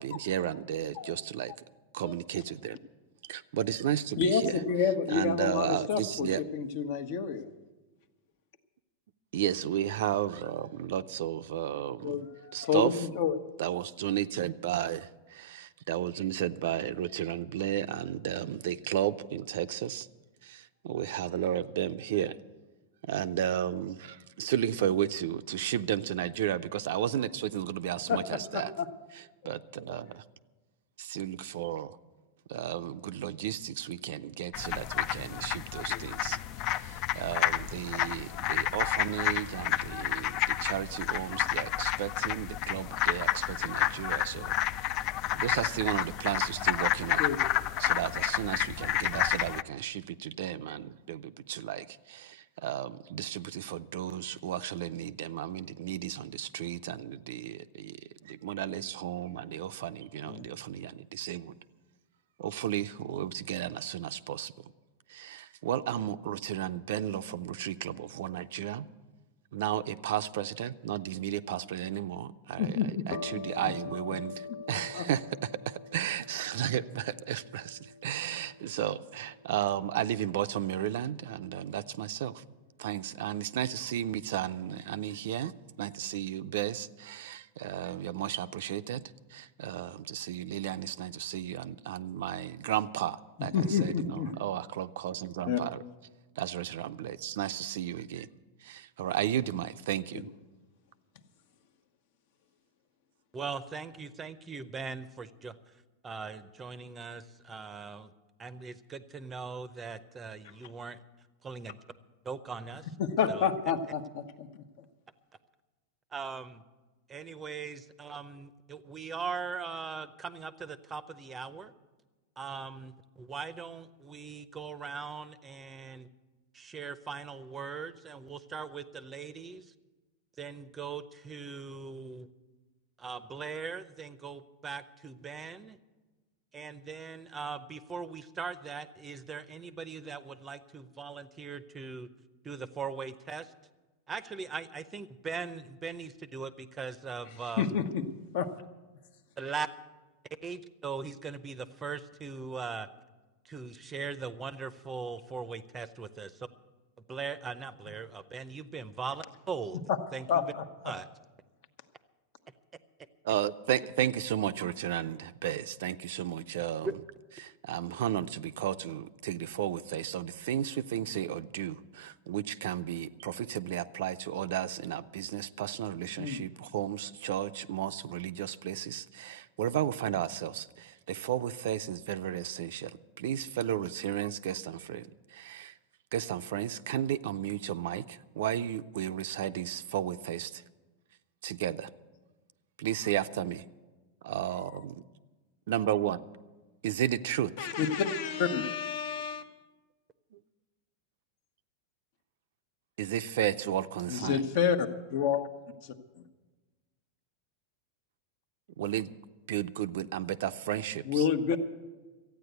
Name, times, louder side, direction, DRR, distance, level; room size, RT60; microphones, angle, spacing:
voice 1, 0.0-1.5 1.9-2.8 3.2-4.6 5.1-6.4 9.3-12.2 12.5-13.0 13.6-20.1 20.4-22.4 23.0-28.7 29.4-30.2 31.0-32.0 32.5-36.4 36.8-44.5 45.3-47.3 47.8-58.0 58.2-61.5 62.4-64.7 65.1-68.9 69.5-82.4 82.8-85.5 85.8-89.0 89.3-95.8 96.4-98.3 98.6-100.3 163.2-166.9 167.4-185.7 186.1-190.6 191.4-191.9 192.8-193.6 194.2-194.9 195.7-196.3 196.8-197.5 200.3-200.4 203.0-204.5 208.8-209.1 209.5-211.3, right 11 dB, 75° right, 12 dB, 0.5 m, -33 dB
voice 2, 4.2-7.5 12.0-13.4 28.1-28.2 28.5-28.9 35.9-36.0 47.2-47.4 60.2-60.5 72.6-73.1 73.6-73.7 74.9-75.1 93.5-94.3 95.4-95.6 113.0-114.5 147.6-148.0 148.3-148.5 160.3-160.6 176.2-176.4 197.6-199.4 204.1-205.5 211.0-211.6, left 7 dB, 60° left, 9 dB, 1.0 m, -29 dB
sound 1, 34.5-49.6, left 13 dB, 40° left, 0.4 m, -30 dB
sound 2, 73.1-80.6, left 5 dB, 85° left, 1.0 m, -44 dB
voice 3, 103.3-105.7 106.0-108.1 108.4-111.0 111.4-111.8 112.2-113.0 113.3-113.5 116.1-116.6 117.1-121.7 122.4-126.1 126.5-129.7 130.4-132.3 133.0-135.8 136.5-142.1 142.4-143.5 144.1-147.8 149.4-149.7 150.4-152.9 153.4-156.5 157.1-159.8 160.1-160.4 160.9-161.1 166.8-166.9, right 5 dB, 15° right, 14 dB, 0.6 m, -40 dB
14.0 x 9.3 x 8.0 m, 1.2 s
supercardioid pair, 155°, 0 cm